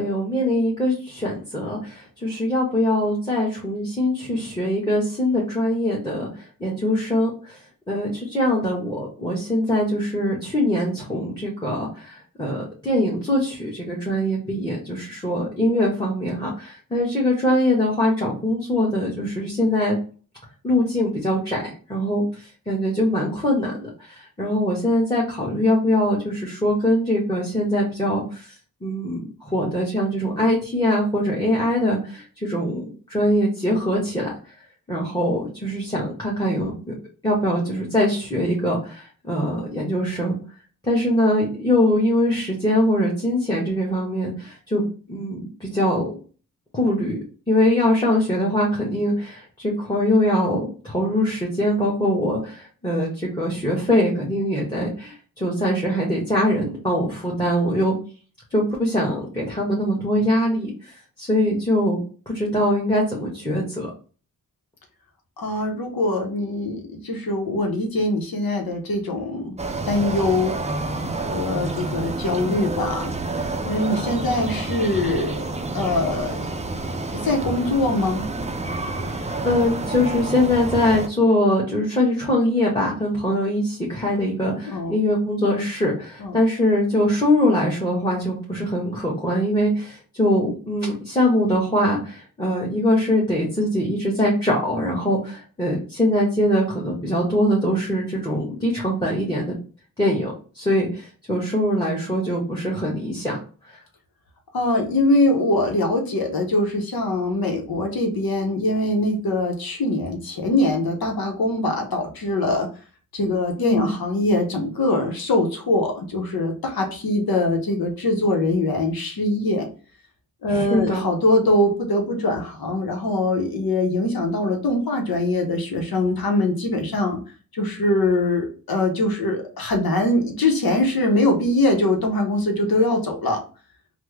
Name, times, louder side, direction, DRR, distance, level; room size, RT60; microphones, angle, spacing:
voice 1, 0.0-6.3 6.6-7.6 7.9-20.0 20.6-21.6 21.9-22.2 22.7-28.5 28.8-32.8 33.1-34.3 34.9-36.7 37.2-40.4 40.8-46.1 46.7-47.2 47.5-57.9 58.5-60.9 61.2-62.0 62.3-63.9 79.1-99.5 100.0-103.4 113.6-114.0 120.5-121.0, left 1 dB, 15° left, -3 dB, 1.2 m, -22 dB
voice 2, 65.4-69.6 69.9-70.6 71.2-73.1 73.6-75.4 75.7-76.5 77.2-78.3 84.7-84.9 86.2-86.3 104.5-112.7 113.1-119.7 120.4-127.2 127.5-133.4, left 2 dB, 90° left, 3 dB, 0.7 m, -22 dB
sound 1, 69.6-81.1, right 2 dB, 20° right, 0.4 m, -29 dB
3.3 x 2.1 x 3.1 m, 0.38 s
cardioid pair, 45°, 35 cm